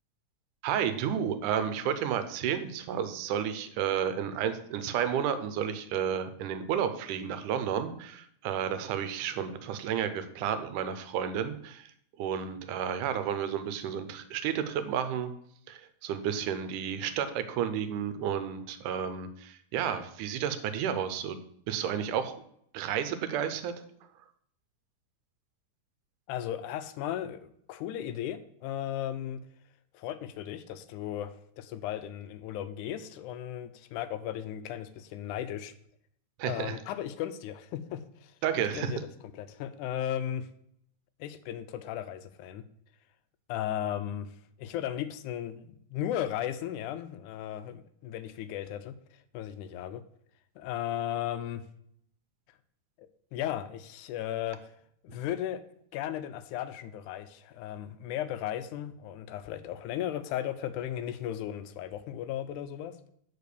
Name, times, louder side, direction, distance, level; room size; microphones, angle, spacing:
voice 1, 0.6-11.9 12.2-15.3 15.7-21.4 21.7-22.3 22.7-23.7 36.4-36.8 38.4-38.9, right 8 dB, 85° right, 2.3 m, -31 dB
voice 2, 26.3-29.4 29.9-35.7 36.4-38.4 38.7-39.1 39.3-40.5 41.2-42.7 43.5-49.0 49.3-50.0 50.6-51.6 53.0-54.8 55.0-55.6 55.9-63.1, left 11 dB, 85° left, 2.0 m, -36 dB
6.7 x 5.2 x 6.8 m
omnidirectional pair, 3.6 m